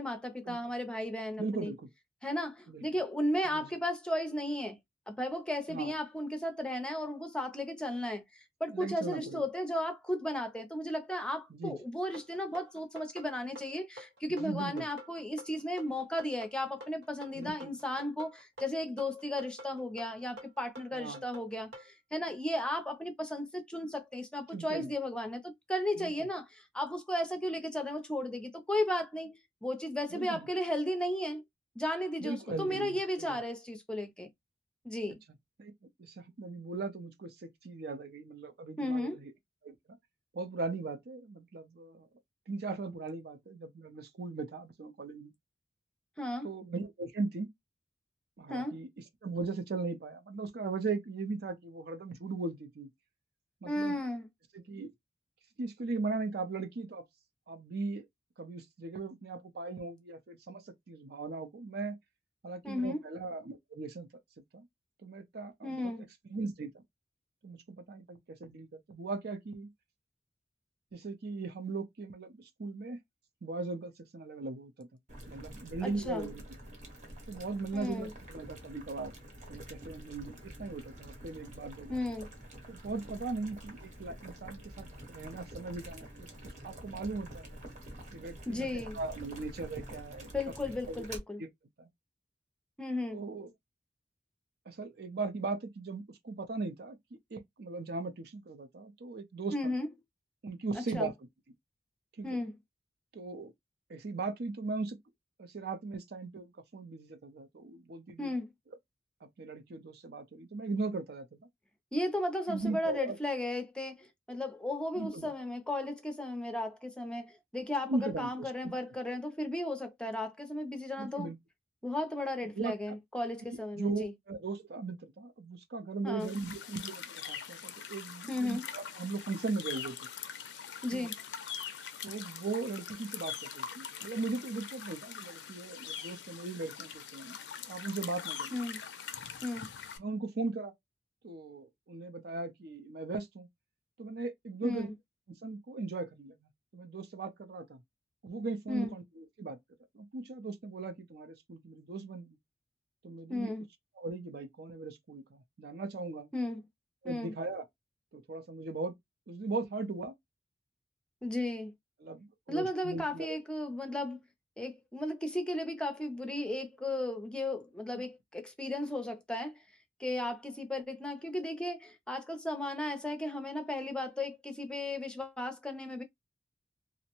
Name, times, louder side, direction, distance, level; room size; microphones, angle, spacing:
voice 1, 0.0-1.7 2.2-4.8 5.1-8.2 8.6-31.4 31.8-34.3 34.8-35.2 38.8-39.2 46.2-46.5 48.5-48.7 53.7-54.3 62.6-63.0 65.6-66.0 75.8-76.3 77.7-78.1 81.9-82.3 88.5-89.0 90.3-91.4 92.8-93.2 99.5-99.9 100.7-101.1 102.2-102.5 108.2-108.5 111.9-121.3 121.8-124.1 126.0-126.3 128.3-128.6 130.8-131.1 138.5-138.8 139.4-139.7 144.6-144.9 148.7-148.9 153.3-153.6 156.3-156.6 157.0-157.3 161.2-161.7 162.5-164.2 164.6-169.5 170.0-176.0, left 1 dB, 5° left, 0.5 m, -35 dB
voice 2, 1.4-1.9 2.7-2.9 3.4-3.7 5.7-5.9 8.7-9.4 11.5-11.8 14.3-14.8 17.4-17.7 20.9-21.2 24.5-24.9 26.0-26.1 30.1-30.5 32.2-33.4 35.1-35.2 35.6-35.7 36.0-39.3 39.6-39.8 40.3-42.1 42.5-45.3 46.4-47.5 48.4-48.9 49.2-52.9 53.6-54.0 54.7-54.9 55.6-57.0 57.5-58.1 58.4-62.0 62.4-64.1 64.5-64.7 65.0-65.9 66.3-66.7 67.4-69.7 70.9-73.0 73.4-74.9 75.3-76.4 77.3-79.1 79.5-82.0 82.7-86.3 86.6-87.5 88.1-90.3 90.9-91.0 91.4-91.5 91.8-91.9 93.1-93.5 94.7-97.0 97.3-99.7 100.4-101.1 102.2-102.4 103.1-103.5 103.9-105.0 105.4-108.3 109.2-111.4 112.5-113.2 115.0-115.3 117.9-118.7 121.0-121.4 122.6-122.7 123.5-129.9 130.9-131.1 132.0-137.4 137.7-138.6 140.0-140.7 141.2-143.5 144.0-144.9 145.4-147.8 148.2-149.6 149.9-152.4 153.0-153.5 154.0-156.3 157.0-157.7 158.1-158.9 159.3-160.1 162.0-163.4, right 3 dB, 65° right, 0.5 m, -38 dB
sound 1, 12.1-21.9, equal, 85° right, 1.2 m, -48 dB
Boiling, 75.1-91.2, right 1 dB, 45° right, 0.9 m, -48 dB
sound 2, 126.2-140.0, left 8 dB, 75° left, 0.4 m, -43 dB
2.5 x 2.1 x 2.9 m
head